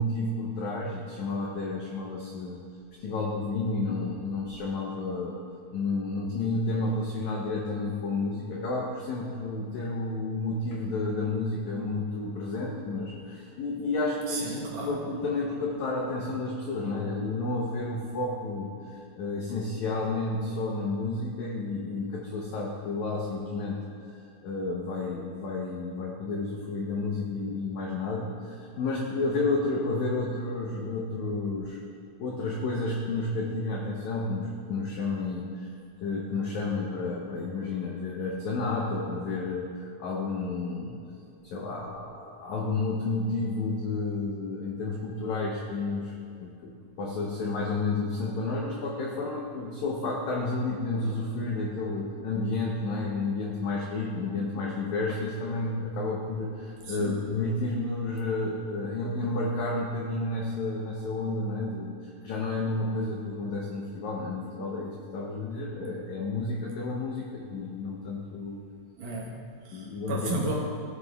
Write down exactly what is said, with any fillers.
motivo por trás e que se chamava até chamava-se Festival do Vinho e não, e não se chamava, não, não tinha nenhum tema relacionado diretamente com a música. Acaba por sempre ter o motivo da, da música muito presente, mas e, e acho que Sim, claro. também por captar a atenção das pessoas, não é? Não haver o foco uh, essencialmente só na música e, e que a pessoa sabe que lá simplesmente uh, vai, vai, vai poder usufruir da música e, e mais nada, mas haver, outro, haver outros, outros, outras coisas que nos cativem a atenção, que nos, que nos chamem, que, que nos chamem para, para, imagina, ver artesanato, ou para ver algum, sei lá, algum outro motivo de, de, em termos culturais que, nos, que possa ser mais ou menos interessante para nós, mas de qualquer forma, só o facto de estarmos ali podemos usufruir daquele ambiente, não é? Um ambiente mais rico, um ambiente mais diverso, isso também acaba por uh, permitir-nos uh, embarcar um bocadinho nessa, nessa onda, não é? Que já não é a mesma coisa que acontece no festival, não é? No festival é isso que estavas a dizer, é, é a música pela música e não tanto. É. Por exemplo,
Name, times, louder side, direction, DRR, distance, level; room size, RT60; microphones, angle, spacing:
voice 1, 0.0-2.6 3.0-5.4 5.7-31.8 32.2-35.7 36.0-41.0 41.4-68.6 69.7-70.6, left 3 dB, 80° left, -2 dB, 1.6 m, -31 dB
voice 2, 14.3-15.0 56.9-57.2 69.0-70.6, right 3 dB, 75° right, -2 dB, 2.1 m, -34 dB
16.5 x 8.1 x 2.3 m, 2.5 s
omnidirectional pair, 4.5 m